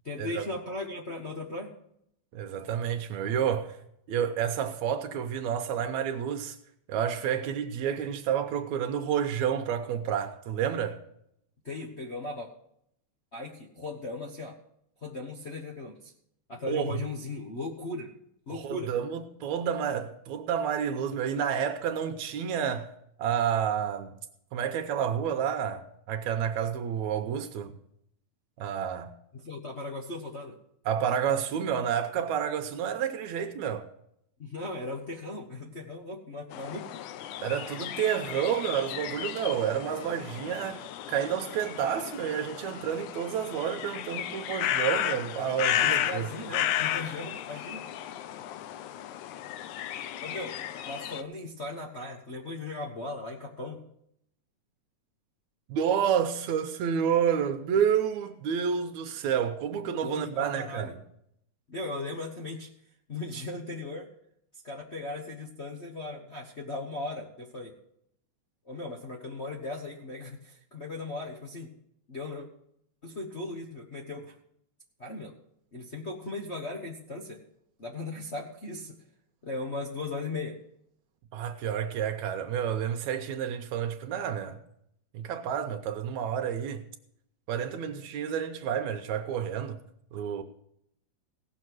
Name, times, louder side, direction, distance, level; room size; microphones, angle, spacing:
voice 1, 0.0-1.7 11.6-12.5 13.3-14.6 15.0-16.1 16.5-18.1 18.5-18.9 29.3-30.6 34.4-37.0 45.8-47.9 50.2-53.8 60.0-60.9 61.7-62.7 63.1-64.1 64.6-67.7 68.6-71.7 72.1-72.5 73.0-74.3 75.0-75.4 75.7-77.4 77.8-79.0 79.4-80.6, left 2 dB, 70° left, 0.6 m, -37 dB
voice 2, 2.3-3.8 4.1-6.6 6.9-11.0 16.7-16.9 18.5-22.9 23.2-24.1 24.5-27.7 28.6-29.1 30.9-33.9 37.4-40.8 41.1-46.3 55.7-61.0 81.3-84.6 85.1-86.8 87.5-89.8 90.1-90.4, right 8 dB, 85° right, 2.1 m, -30 dB
sound 1, 36.5-51.2, left 12 dB, 85° left, 2.1 m, -34 dB
17.5 x 6.4 x 6.2 m
omnidirectional pair, 3.3 m